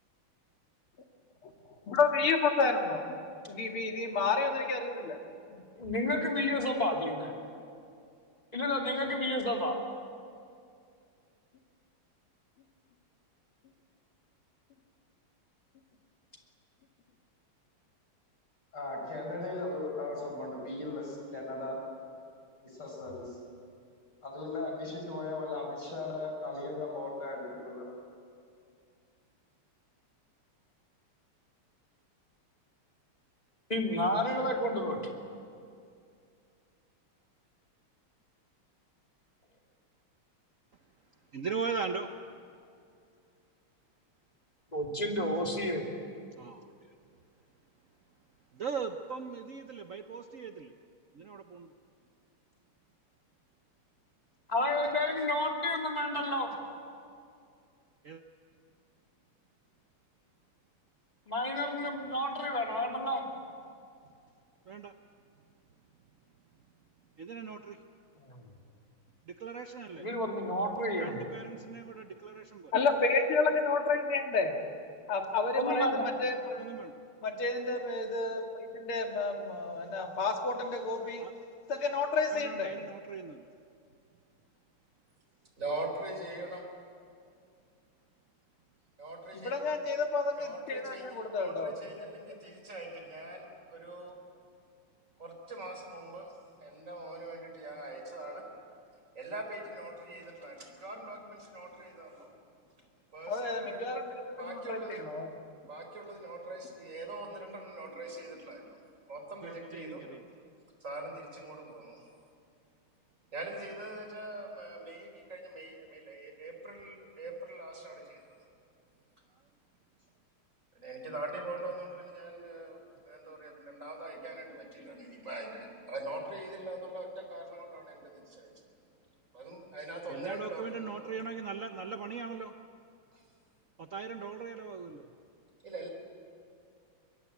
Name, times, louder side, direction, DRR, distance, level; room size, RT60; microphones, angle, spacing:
voice 1, 1.9-3.2 3.5-5.2 72.7-74.5 75.1-76.6 77.2-81.3 81.7-82.8 89.3-92.1 103.3-105.3, left 3 dB, 75° left, 3 dB, 2.9 m, -30 dB
voice 2, 5.8-7.3 8.5-9.8 33.7-35.0 44.7-45.9 54.5-56.5 61.3-63.3 68.2-68.5 70.0-71.2 75.6-76.1, left 1 dB, 20° left, 1 dB, 2.8 m, -31 dB
voice 3, 18.7-21.8 22.6-23.4 24.2-27.9, left 2 dB, 50° left, 0 dB, 5.7 m, -37 dB
voice 4, 41.3-42.1 46.4-46.7 48.5-50.7 51.1-51.7 58.0-58.2 64.7-64.9 67.2-67.8 69.3-70.1 71.0-72.7 76.6-77.0 81.2-81.3 82.3-83.5 109.4-110.2 130.1-132.5 133.8-135.1, right 5 dB, 65° right, 6 dB, 0.8 m, -39 dB
voice 5, 85.6-86.6 89.0-89.6 90.4-93.4 93.7-94.1 95.2-98.5 99.1-102.3 103.1-105.0 105.7-108.8 109.1-110.0 110.8-112.1 113.3-118.4 120.7-128.6 129.3-131.1 133.1-133.2 135.6-135.9, right 2 dB, 35° right, 3 dB, 4.4 m, -42 dB
23.0 x 22.5 x 8.3 m, 2.4 s
omnidirectional pair, 2.4 m